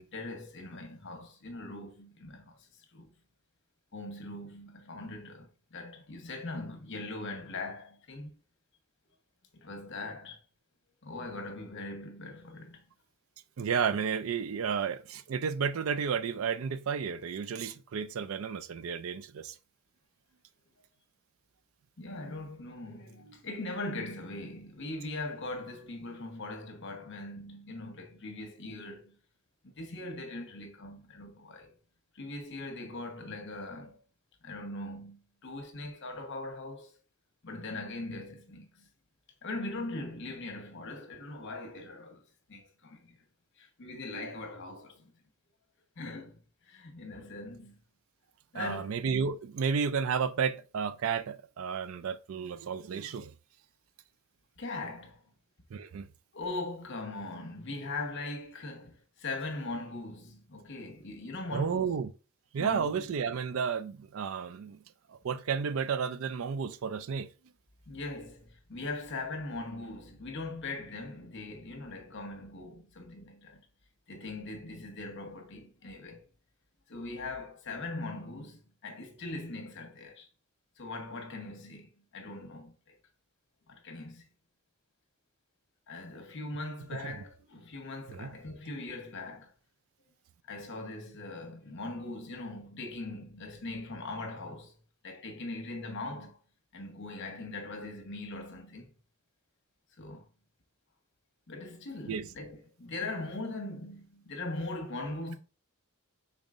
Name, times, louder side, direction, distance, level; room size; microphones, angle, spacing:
voice 1, 0.0-2.6 2.9-3.1 3.9-8.3 9.6-10.4 11.0-12.8 22.0-29.2 29.6-31.7 32.1-34.0 34.4-37.0 37.4-38.9 39.4-42.2 42.5-43.2 43.6-45.1 46.0-47.8 48.5-49.0 54.6-55.2 56.3-61.9 62.6-63.1 67.9-73.6 74.1-76.3 76.9-80.3 80.8-83.0 83.7-84.2 85.9-89.5 90.5-94.8 95.0-96.4 96.7-98.9 100.0-100.2 101.5-105.4, left 2 dB, 55° left, 1.1 m, -40 dB
voice 2, 13.6-19.6 48.5-53.3 55.7-56.1 61.5-62.1 62.5-64.8 65.1-67.3 86.9-87.2 88.1-88.4 102.1-102.3, right 6 dB, 65° right, 0.4 m, -32 dB
5.4 x 3.9 x 2.5 m
head